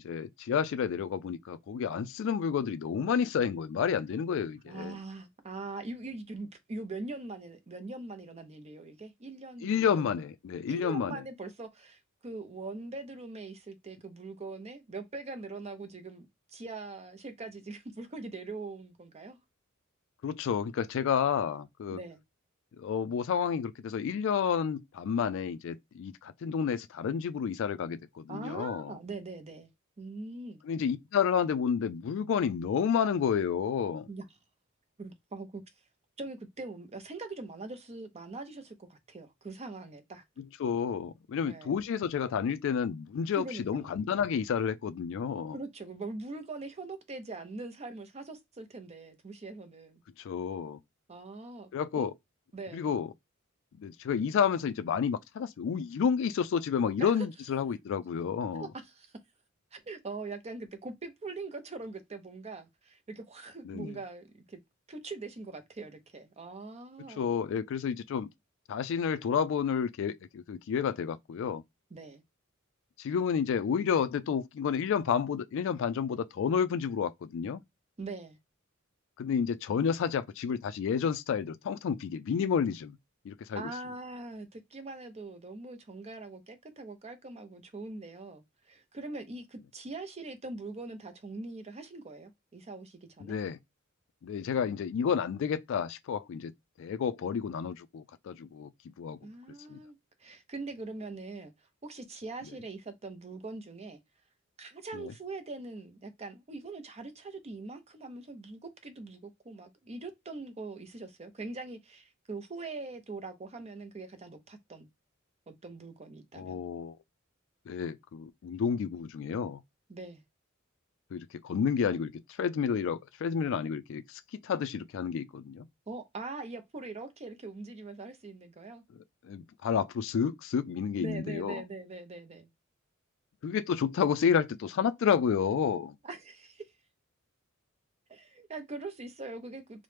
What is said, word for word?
이제 지하실에 내려가 보니까 거기 안 쓰는 물건들이 너무 많이 쌓인 거예요. 말이 안 되는 거예요 이게. 아. 아 요 요 좀 요 몇 년 만에 몇 년 만에 일어난 일이에요 이게? 일 년 일 년 만에. 네 일 일 년 년 만에. 만에 벌써 그 원베드룸에 있을 때 그 물건의 몇 배가 늘어나고 지금 지하실까지 지금 물건이 내려온 건가요? 그렇죠. 그러니까 제가 그 네. 어 뭐 상황이 그렇게 돼서 일 년 반 만에 이제 이 같은 동네에서 다른 집으로 이사를 가게 됐거든요. 아 네네네. 음. 근데 이제 이사를 하는데 보는데 물건이 너무 많은 거예요. 야. 그 아 그 갑자기 그때 오 아 생각이 좀 많아졌을 많아지셨을 것 같아요 그 상황에 딱. 그쵸. 왜냐면 네. 도시에서 제가 다닐 때는 문제없이 너무 그러니까요. 간단하게 이사를 했거든요. 그렇죠. 그 뭐 물건에 현혹되지 않는 삶을 사셨을 텐데 도시에서는. 그쵸. 아. 그래 어 갖고 네. 그리고 네 제가 이사하면서 이제 많이 막 찾았어요. '오 이런 게 있었어 집에.' 막 이런 짓을 하고 있더라고요. 어 약간 그때 고삐 풀린 것처럼 그때 뭔가 이렇게 확 네네. 뭔가 이렇게 표출되신 것 같아요 이렇게. 아. 그쵸. 예 그래서 이제 좀 자신을 돌아보는 게 그 그 기회가 돼 갖고요. 네. 지금은 인제 오히려 근데 또 웃긴 거는 일 년 반보다 일 년 반 전보다 더 넓은 집으로 왔거든요. 네. 근데 인제 전혀 사지 않고 집을 다시 예전 스타일대로 텅텅 비게 미니멀리즘 이렇게 살고 있습니다. 아 듣기만 해도 너무 정갈하고 깨끗하고 깔끔하고 좋은데요. 그러면 이 그 지하실에 있던 물건은 다 정리를 하신 거예요? 이사 오시기 전에? 네. 네 제가 인제 '이건 안 되겠다.' 싶어 갖고 인제 대거 버리고 나눠 주고 갖다 주고 기부하고 뭐 아. 그랬습니다. 근데 그러면은 혹시 네. 지하실에 있었던 물건 중에 가장 네. 후회되는 약간 '어 이거는 자리 차려도 이만큼 하면서 무겁기도 무겁고.' 막 이랬던 거 있으셨어요? 굉장히 그 후회도라고 하면은 그게 가장 높았던 어떤 물건이 있다면. 어. 네. 그 운동기구 중에요. 네. 그 이렇게 걷는 게 아니고 이렇게 트레드밀이라고 트레드밀은 아니고 이렇게 스키 타듯이 이렇게 하는 게 있거든요. 어 아 이 옆으로 이렇게, 이렇게 움직이면서 할 수 있는 거요? 예 발 앞으로 슥슥 미는 게 있는데요. 네네네네네네네. 그게 또 좋다고 세일할 때 또 사 놨더라고요. 아 그럴 수 있어요. 그게 그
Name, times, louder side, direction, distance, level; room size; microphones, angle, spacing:
voice 1, 0.0-5.0 9.6-11.2 20.2-22.0 22.8-29.0 30.6-34.1 40.4-45.6 50.2-50.8 51.7-52.1 52.7-53.1 53.8-58.7 63.6-64.0 67.2-68.3 68.7-71.6 73.0-77.6 79.2-83.0 83.2-83.7 93.2-93.6 94.2-96.5 96.8-98.7 99.0-99.3 99.7-99.8 104.9-105.1 116.3-117.0 117.7-119.6 121.1-125.7 129.2-131.6 133.4-136.0, left 7 dB, 65° left, 0.3 m, -30 dB
voice 2, 4.7-10.1 10.7-19.4 21.9-22.2 28.3-29.7 30.0-30.6 34.1-34.3 35.0-35.6 36.2-40.2 41.5-41.7 43.4-43.9 45.5-50.0 51.1-52.1 52.5-52.9 57.0-57.3 58.6-59.1 59.7-64.6 64.9-67.3 71.9-72.2 78.0-78.4 83.5-93.4 94.5-94.7 99.2-101.5 101.8-104.0 104.6-114.9 115.5-116.7 119.9-120.2 125.9-128.8 131.0-132.5 136.0-136.7 138.1-139.8, right 3 dB, 30° right, 0.6 m, -42 dB
3.0 x 2.0 x 3.2 m
head